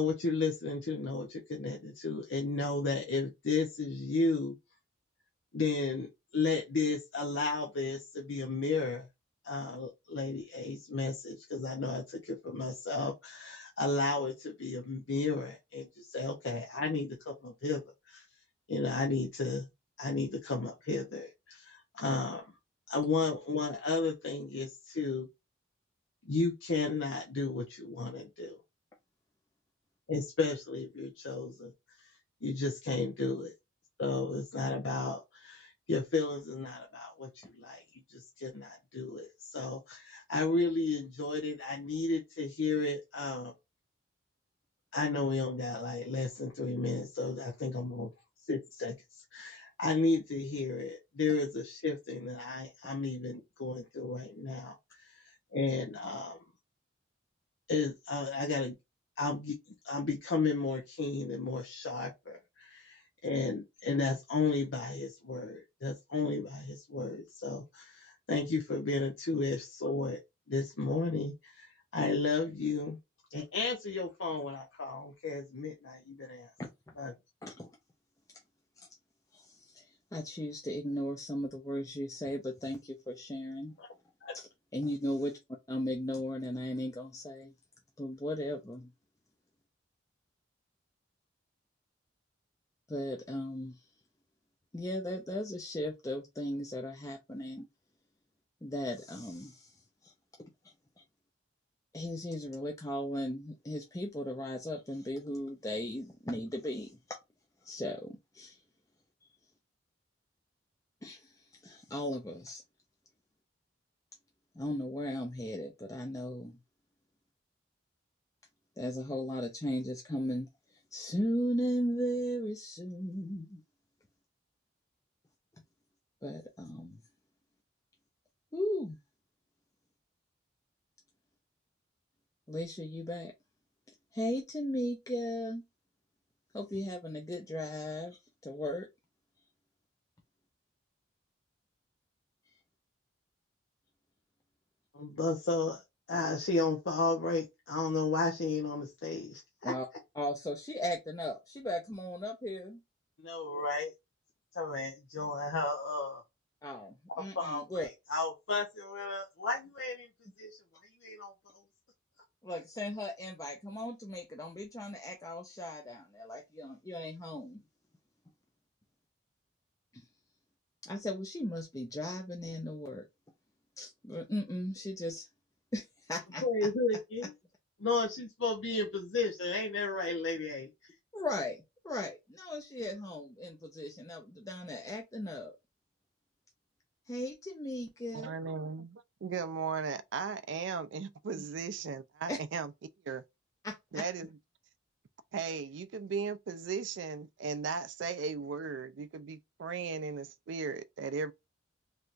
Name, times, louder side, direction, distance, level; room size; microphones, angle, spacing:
voice 1, 0.0-4.6 5.5-9.1 9.4-17.8 18.1-18.2 18.7-19.7 20.0-22.4 22.9-25.3 26.3-28.6 30.1-31.7 32.4-33.5 34.0-37.8 38.1-43.5 44.9-48.1 48.5-49.0 49.3-55.1 55.5-56.4 57.7-58.8 59.2-59.5 59.8-70.2 70.5-73.0 73.3-76.5 77.0-77.1 83.8-83.9 84.2-84.3 144.9-145.8 146.1-149.7 153.2-153.9 154.5-156.2 157.3-160.1 160.4-160.5 161.0-161.3 176.4-177.3 177.8-180.7, left 3 dB, 80° left, 0.7 m, -33 dB
voice 2, 79.3-79.9 80.1-83.7 84.3-87.5 88.0-88.9 92.9-93.8 94.7-97.7 98.6-99.7 100.0-100.1 100.4-100.5 101.9-107.2 107.6-108.6 111.0-111.3 111.6-112.6 114.6-116.6 118.8-120.5 120.9-123.6 126.2-127.0 128.5-129.0 132.5-133.3 134.1-135.6 136.5-138.9 149.6-149.9 150.2-152.8 156.6-157.9 162.4-167.6 169.9-170.0 170.8-173.1 173.8-175.3 175.7-176.7 181.1-185.6 187.1-188.3 192.3-192.4 193.6-194.0, left 1 dB, 15° left, 0.5 m, -37 dB
voice 3, 188.1-192.7 193.1-193.2 193.9-194.3 195.3-201.3, right 5 dB, 75° right, 0.4 m, -37 dB
3.3 x 2.7 x 2.5 m
head